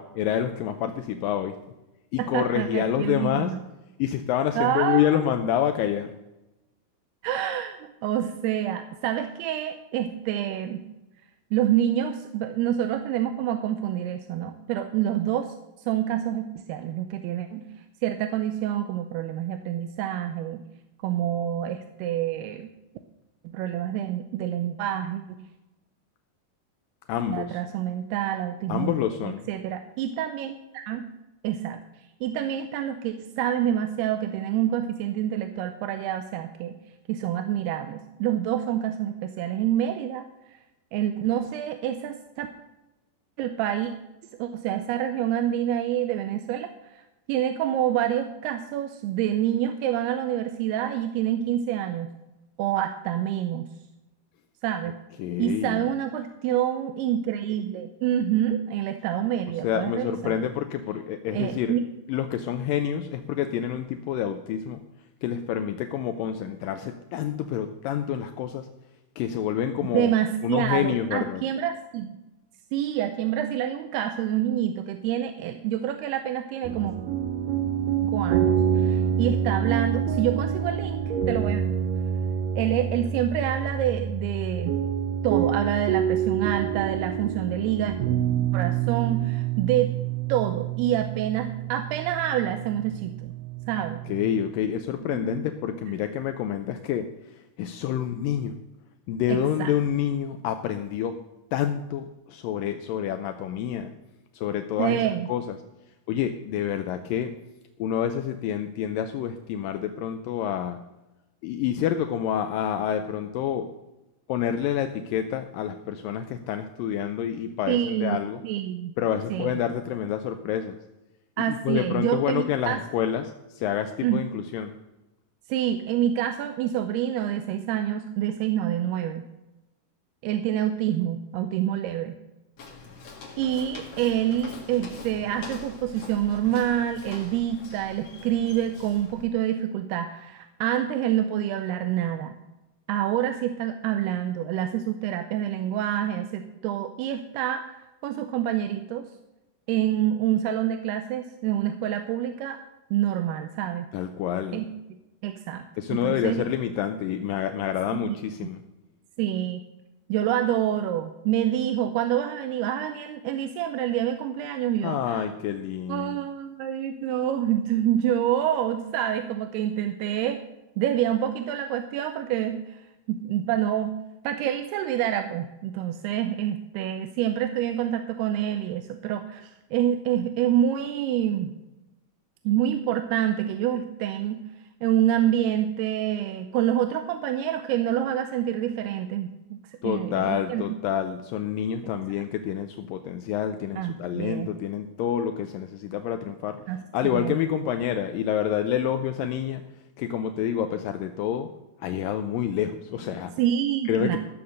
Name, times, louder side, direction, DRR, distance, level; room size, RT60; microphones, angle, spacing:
voice 1, 0.0-1.5 2.1-3.5 4.0-6.1 27.1-27.6 28.7-29.5 55.2-55.9 59.6-61.7 62.1-64.8 65.2-68.7 69.2-70.1 70.4-71.4 94.1-98.6 99.1-101.2 101.5-103.9 104.3-105.0 105.3-105.6 106.1-107.3 107.8-110.8 111.4-113.7 114.3-118.4 119.0-120.8 121.4-124.8 153.9-154.6 155.8-158.6 164.8-166.2 189.8-196.6 196.9-199.6 200.0-201.5 201.8-203.3 203.9-204.2, left 10 dB, 85° left, 7 dB, 2.0 m, -28 dB
voice 2, 2.2-3.6 4.6-5.2 7.2-10.9 11.5-15.5 15.9-17.7 18.0-20.6 21.0-22.7 23.4-25.4 27.3-28.9 29.2-31.1 31.4-31.8 32.2-36.8 37.1-40.3 40.9-42.5 43.4-43.9 44.4-47.0 47.3-52.1 52.6-53.7 54.6-55.0 55.4-60.4 61.3-61.8 69.9-72.2 72.7-76.9 78.0-81.6 82.6-84.8 85.2-87.9 88.5-89.9 90.3-93.3 93.7-94.0 95.1-95.4 99.3-99.7 104.8-105.3 117.7-118.2 118.4-118.9 119.3-119.6 121.4-122.8 124.0-124.2 125.5-129.2 130.2-132.2 133.4-142.3 142.9-149.1 149.7-152.6 152.9-153.9 154.5-154.7 155.2-155.6 155.9-156.4 157.9-158.2 159.2-159.6 160.1-165.3 165.9-170.4 170.8-172.8 173.1-173.9 174.2-181.5 182.5-184.4 184.8-190.8 193.8-194.5 196.7-196.8 197.1-197.4 203.4-204.2, right 11 dB, 90° right, 7 dB, 2.7 m, -27 dB
sound 1, 76.6-94.5, right 8 dB, 70° right, 2.2 m, -27 dB
Walk footsteps, 132.6-139.3, left 4 dB, 50° left, 2.7 m, -43 dB
13.5 x 7.2 x 6.5 m, 0.99 s
omnidirectional pair, 4.6 m